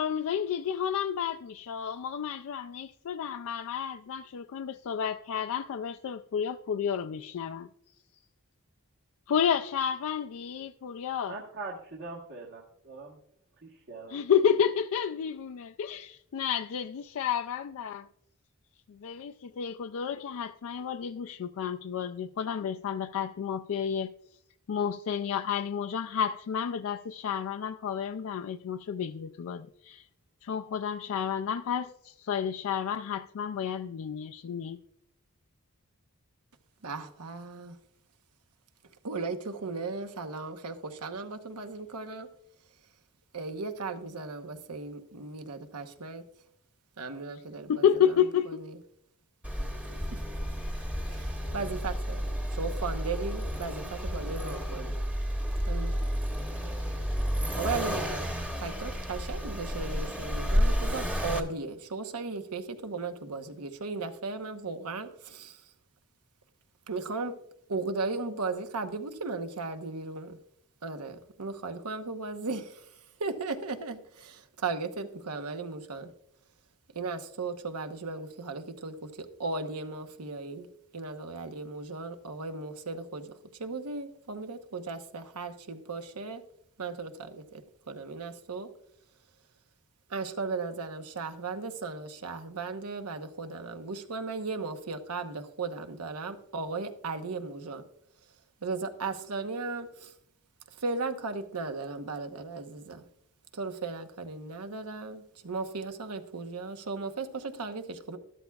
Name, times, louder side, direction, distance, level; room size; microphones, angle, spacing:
voice 1, 0.0-7.7 9.3-11.4 14.1-18.1 18.9-24.1 24.7-30.0 30.4-34.8 47.7-48.6, left 8 dB, 65° left, 0.4 m, -31 dB
voice 2, 11.3-13.2 13.6-14.3, right 3 dB, 55° right, 1.3 m, -42 dB
voice 3, 36.8-37.8 39.0-42.3 43.3-46.2 47.0-47.8 48.5-48.8 50.1-50.2 51.1-52.2 52.5-55.0 55.7-56.1 57.6-58.3 58.6-65.6 66.9-67.3 67.7-70.4 70.8-76.1 76.9-80.7 80.9-83.3 83.6-86.4 86.8-88.7 90.1-97.8 98.6-100.1 100.7-103.0 103.5-108.2, right 3 dB, 80° right, 1.0 m, -36 dB
Accelerating revving vroom, 49.4-61.4, equal, 5° right, 0.9 m, -31 dB
13.0 x 12.5 x 2.3 m
head